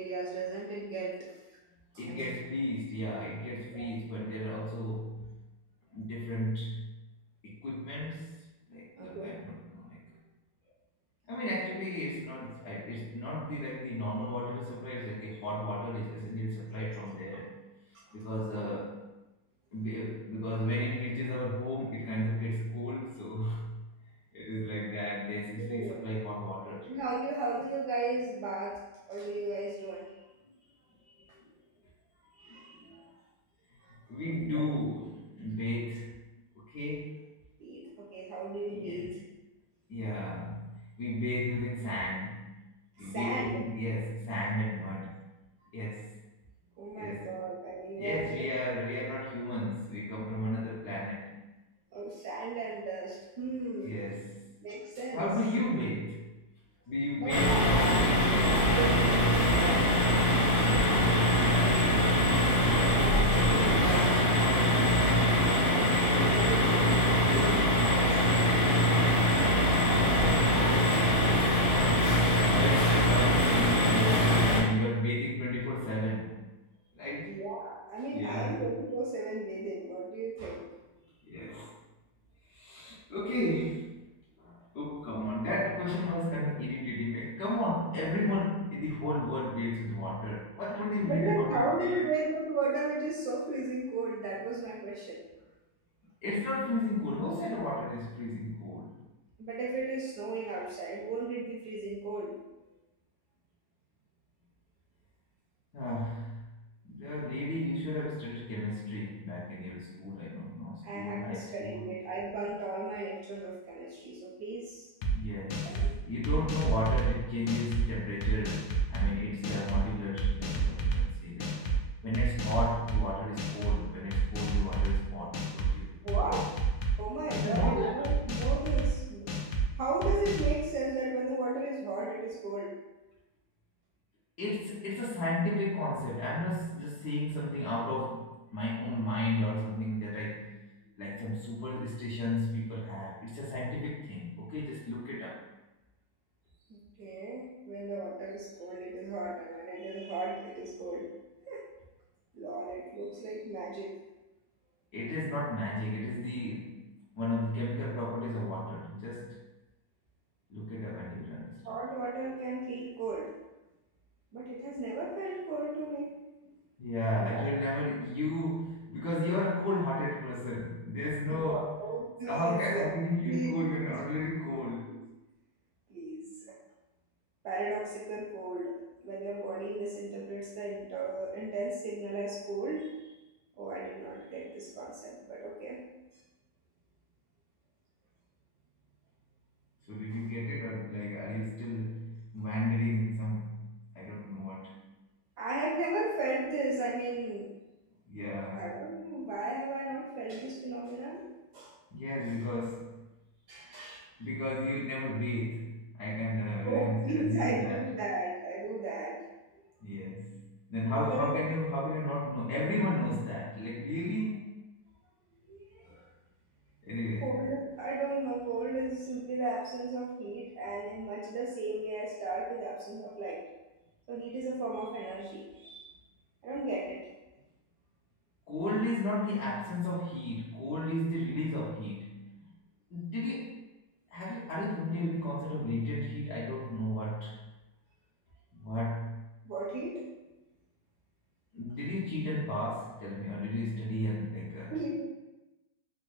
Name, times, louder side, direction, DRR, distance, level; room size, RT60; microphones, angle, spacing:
voice 1, 0.0-1.3 1.9-2.5 3.7-3.9 9.0-9.4 17.9-18.0 18.5-18.8 25.6-26.1 26.8-28.8 29.1-30.1 32.4-32.8 33.9-34.0 34.5-34.8 37.6-39.2 43.0-43.6 46.8-48.4 51.9-54.3 54.6-55.3 57.2-58.0 58.5-59.9 62.9-64.1 66.2-68.4 77.2-80.7 91.0-95.2 99.4-102.3 110.8-114.9 115.6-115.9 126.0-126.6 127.0-129.3 129.8-132.8 146.7-151.1 151.5-151.6 152.3-153.9 161.6-163.3 164.3-166.1 166.4-166.5 167.3-167.6 171.3-172.9 173.2-174.0 174.9-175.0 175.9-176.2 176.4-176.6 177.4-178.8 179.0-182.9 183.6-185.8 190.1-190.2 195.4-197.5 198.5-201.3 201.5-201.7 202.2-202.3 203.5-204.0 206.6-209.2 210.0-210.1 210.9-211.4 215.4-215.9 217.2-223.4 224.1-225.9 226.4-227.0 239.4-240.1 244.7-245.0, right 2 dB, 75° right, -3 dB, 0.9 m, -35 dB
voice 2, 2.0-5.3 5.9-6.9 7.4-10.0 11.3-17.6 18.1-19.0 19.7-23.8 24.3-26.9 31.4-31.5 32.5-33.1 34.1-36.1 36.7-37.2 38.7-39.1 39.9-42.6 43.0-45.2 45.7-46.2 47.0-47.4 47.9-51.4 53.8-54.4 55.1-56.3 56.9-58.1 60.6-62.0 63.1-64.1 65.8-66.3 68.6-76.4 76.9-77.3 78.1-78.6 81.2-81.7 82.5-83.9 84.4-92.1 96.2-99.0 105.7-106.4 106.8-111.9 115.1-115.8 116.0-121.8 122.0-125.9 127.3-128.0 134.4-140.7 141.0-145.4 154.9-159.4 160.5-161.8 166.8-171.8 172.2-174.9 189.9-194.8 198.1-198.9 201.9-202.9 204.2-207.9 209.8-210.4 210.7-214.6 215.9-216.1 216.8-217.3 228.5-232.5 232.9-233.5 234.1-237.4 238.5-239.2 241.5-244.7, left 1 dB, 70° left, -8 dB, 1.1 m, -34 dB
sound 1, 57.3-74.6, equal, 50° left, 0.7 m, -24 dB
sound 2, 115.0-115.1 115.5-115.9 116.2-117.1 117.5-117.8 118.2-119.1 119.4-119.8 120.2-121.0 121.4-121.8 122.1-123.0 123.4-123.8 124.1-125.0 125.3-125.7 126.1-126.9 127.3-127.7 128.0-128.9 129.3-129.6 130.0-130.6, right 4 dB, 85° left, 0.8 m, -30 dB
3.7 x 2.2 x 3.0 m, 1.0 s
omnidirectional pair, 2.2 m